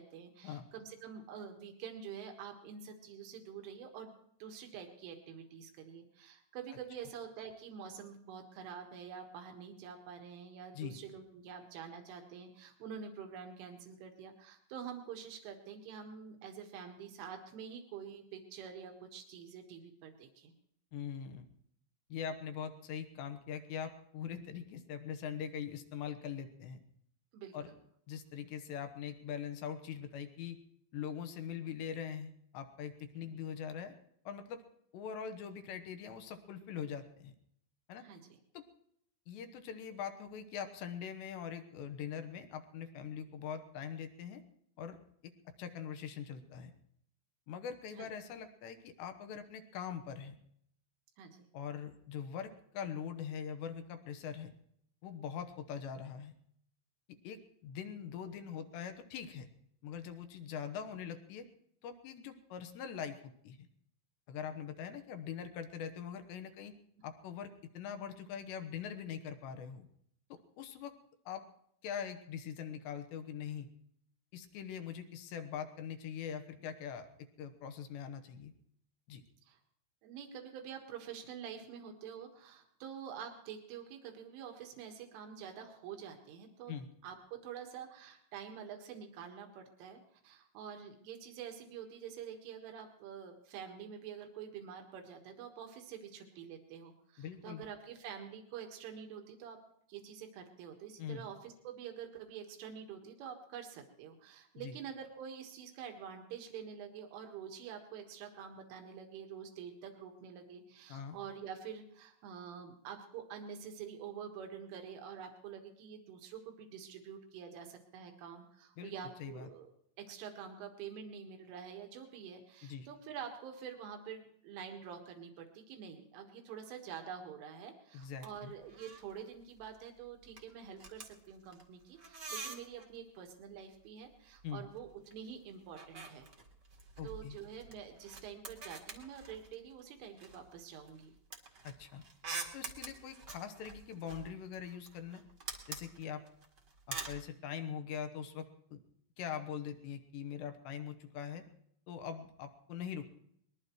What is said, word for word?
रहते हैं। हाँ, कम से कम अ, वीकेंड जो है आप इन सब चीज़ों से दूर रहिए और दूसरी टाइप की एक्टिविटीज़ करिए। कभी-कभी अच्छा। ऐसा होता है कि मौसम बहुत ख़राब है या आप बाहर नहीं जा पा रहे हैं या जी, दूसरे लोग जिनके आप जाना चाहते हैं, उन्होंने प्रोग्राम कैंसल कर दिया। तो हम कोशिश करते हैं कि हम एज़ अ फैमिली साथ में ही कोई पिक्चर या कुछ चीज़ें टीवी पर देखें। हुँ। ये आपने बहुत सही काम किया कि आप पूरे तरीके से अपने संडे का इस्तेमाल कर लेते हैं। और बिल्कुल। जिस तरीके से आपने एक बैलेंस आउट चीज़ बताई कि लोगों से मिल भी ले रहे हैं, आपका एक पिकनिक भी हो जा रहा है और मतलब ओवरऑल जो भी क्राइटेरिया है वो सब फुलफिल हो जाते हैं, है ना? हाँ जी। तो ये तो चलिए बात हो गई कि आप संडे में और एक अ, डिनर में आप अपने फैमिली को बहुत टाइम देते हैं और एक अच्छा कन्वर्सेशन चलता है। मगर कई हाँ बार जी। ऐसा लगता है कि आप अगर अपने काम पर हैं हाँ जी। और जो वर्क का लोड है या वर्क का प्रेशर है, वो बहुत होता जा रहा है। कि एक दिन, दो दिन होता है तो ठीक है, मगर जब वो चीज़ ज़्यादा होने लगती है, तो आपकी एक जो पर्सनल लाइफ़ होती है, अगर आपने बताया ना कि आप डिनर करते रहते हो मगर कहीं न कहीं आपका वर्क इतना बढ़ चुका है कि आप डिनर भी नहीं कर पा रहे हो। तो उस वक़्त आप क्या एक डिसीज़न निकालते हो कि नहीं, इसके लिए मुझे किससे अब बात करनी चाहिए या फिर क्या-क्या एक प्रोसेस में आना चाहिए? जी। नहीं, कभी-कभी आप प्रोफ़ेशनल लाइफ़ में होते हो, तो आप देखते हो कि कभी-कभी ऑफ़िस में ऐसे काम ज़्यादा हो जाते हैं, तो हुँ, आपको थोड़ा-सा टाइम अलग से निकालना पड़ता है। और ये चीज़ें ऐसी भी होती हैं, जैसे देखिए अगर आप फैमिली में भी अगर कोई बीमार पड़ जाता है, तो आप ऑफ़िस से भी छुट्टी लेते हो। तो बिल्कुल। अगर आपकी फैमिली को एक्स्ट्रा नीड होती है, तो आप ये चीज़ें करते हो। तो इसी तरह हुँ, ऑफ़िस को भी अगर कभी एक्स्ट्रा नीड होती है, तो आप कर सकते हो। जी। लेकिन अगर कोई इस चीज़ का एडवांटेज लेने लगे और रोज़ ही आपको एक्स्ट्रा काम बताने लगे, रोज़ देर तक रोकने लगे हाँ, और या फिर अ, आपको अननेसेसरी ओवरबर्डन करे और आपको लगे कि ये दूसरों को भी डिस्ट्रीब्यूट किया जा सकता है काम या बिल्कुल सही बात। आपको एक्स्ट्रा काम का पेमेंट नहीं मिल रहा है या जो भी है, जी। तो फिर आपको फिर वहाँ पे लाइन ड्रॉ करनी पड़ती कि नहीं, अब ये थोड़ा-सा ज़्यादा हो रहा है और एग्ज़ैक्टली। ये थोड़े दिन की बात है तो ठीक है, मैं हेल्प कर सकती हूँ कंपनी की, लेकिन मेरी अपनी एक पर्सनल लाइफ़ भी है हुँ, और वो उतनी ही इम्पोर्टेंट है। तो ओके, जो है मैं जिस टाइम पर जाती हूँ, मैं रे डेली उसी टाइम पे वापस जाऊँगी। अच्छा। तो इसके लिए कोई ख़ास तरीके की बाउंड्री वग़ैरह यूज़ करना? जैसे कि आप आपका जैसे टाइम हो गया तो उस वक़्त क्या आप बोल देती हैं कि मेरा अब टाइम हो चुका है, तो अब आपको नहीं रुक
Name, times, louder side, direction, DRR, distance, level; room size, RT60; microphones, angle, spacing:
voice 1, 0.0-4.1 4.4-20.5 27.3-27.8 33.2-33.3 38.0-38.4 48.0-48.1 51.2-51.5 79.4-79.6 80.0-86.7 87.0-99.6 99.9-119.7 120.0-136.3 137.0-141.2, right 7 dB, 90° right, 4 dB, 4.1 m, -47 dB
voice 2, 20.9-21.5 22.1-26.8 27.5-27.7 28.1-30.6 30.9-33.9 34.3-34.6 34.9-37.3 37.9-38.1 38.5-38.6 39.3-44.4 44.8-45.0 45.6-46.7 47.5-50.4 51.5-54.5 55.0-56.3 57.2-59.5 59.8-61.5 61.8-63.7 64.3-66.7 67.0-69.9 70.3-70.9 71.3-71.4 71.8-73.7 74.3-77.1 77.4-78.5 79.1-79.2 86.7-86.9 97.2-97.6 101.0-101.3 104.6-104.8 110.9-111.2 118.8-119.5 122.6-122.9 127.9-128.5 134.4-134.7 137.0-137.4 141.6-142.0 142.5-145.2 145.7-146.2 146.9-148.5 148.7-148.8 149.2-151.4 151.9-153.1, left 8 dB, 75° left, 7 dB, 3.1 m, -42 dB
sound 1, 128.0-128.3 128.6-129.1 129.4-129.8 130.1-133.0 134.1-135.2 135.4-139.7 140.2-147.2, right 4 dB, 55° right, 1.2 m, -47 dB
22.5 x 20.5 x 3.1 m, 0.69 s
omnidirectional pair, 5.5 m